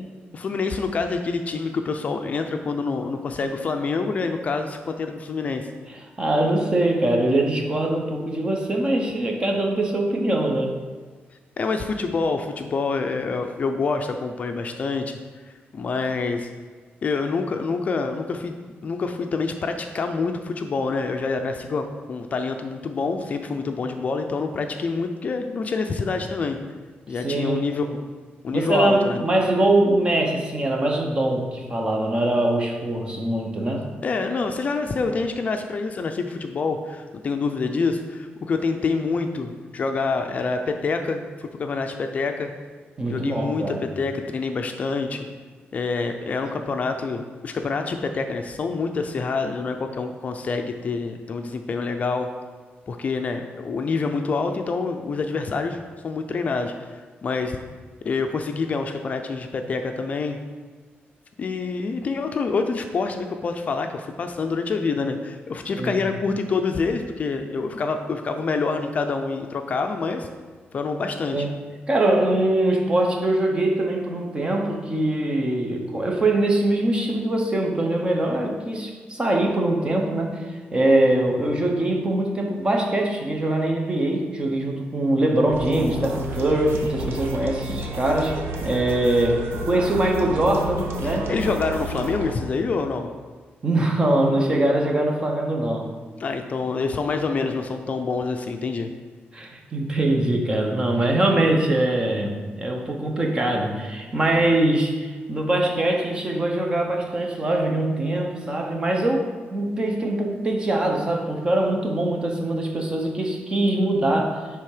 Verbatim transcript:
O Fluminense, no caso, é aquele time que o pessoal entra quando não, não consegue o Flamengo, né? E no caso, se contenta com o Fluminense. Ah, eu não sei, cara. Eu já discordo um pouco de você, mas cada um tem sua opinião, né? É, mas futebol, futebol é- eu gosto, acompanho bastante, mas eu nunca, nunca, nunca fui, nunca fui também de praticar muito futebol, né? Eu já nasci com um talento muito bom, sempre fui muito bom de bola, então eu não pratiquei muito porque não tinha necessidade também. Já tinha um Sim. nível, um Você nível alto, era né? mais igual o Messi, assim, era mais o dom que falava, não era o esforço muito, né? É, não, você já nasceu, tem gente que nasce pra isso, eu nasci pro futebol, não tenho dúvida disso. O que eu tentei muito jogar era peteca, fui pro campeonato de peteca, Muito joguei bom, muita cara. peteca, treinei bastante. É, era um campeonato, os campeonatos de peteca, né, são muito acirrados, não é qualquer um que consegue ter, ter um desempenho legal, porque, né, o nível é muito alto, então os adversários são muito treinados. Mas eu consegui ganhar uns campeonatinhos de peteca também. E, e tem outro, outros esportes também que eu posso te falar que eu fui passando durante a vida, né? Eu tive carreira Uhum. curta em todos eles, porque eu ficava, eu ficava melhor em cada um e trocava, mas foram bastante. Sim. Cara, um esporte que eu joguei também por um tempo, que foi nesse mesmo estilo que você, eu me tornei o melhor, eu quis sair por um tempo, né? É, eu eu joguei por muito tempo basquete, cheguei a jogar na N B A, joguei junto com o LeBron James, Stephen Curry, não sei se você conhece esses caras. É, conheci o Michael Jordan, né? Eles jogaram no Flamengo esses aí ou não? Não, não chegaram a jogar no Flamengo, não. Ah, então eles são mais ou menos, não são tão bons assim, entendi. Entendi, cara. Não, mas realmente é, é um pouco complicado. Mas no basquete a gente chegou a jogar bastante lá, eu joguei um tempo, sabe? Mas eu me fiquei um pouco entediado, sabe? Porque eu era muito bom, muito acima das pessoas e quis, quis mudar.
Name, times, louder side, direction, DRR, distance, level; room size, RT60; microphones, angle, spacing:
voice 1, 0.3-5.7 11.6-15.2 15.7-16.5 17.0-18.5 18.8-26.6 27.1-27.9 28.4-29.2 34.0-42.5 43.1-45.3 45.7-52.3 52.9-57.0 57.2-57.6 58.0-60.4 61.4-70.3 70.7-71.5 91.0-93.1 96.2-98.9, left 4 dB, 40° left, 6 dB, 0.4 m, -26 dB
voice 2, 5.9-10.8 27.2-27.6 28.5-33.9 43.0-43.9 65.8-65.9 71.3-71.5 71.9-91.3 93.6-95.9 99.3-114.4, right 1 dB, 25° right, 2 dB, 0.9 m, -23 dB
sound 1, 85.5-92.3, right 1 dB, 90° right, 1.0 m, -31 dB
10.0 x 3.4 x 4.9 m, 1.4 s
wide cardioid pair, 180°, 4 cm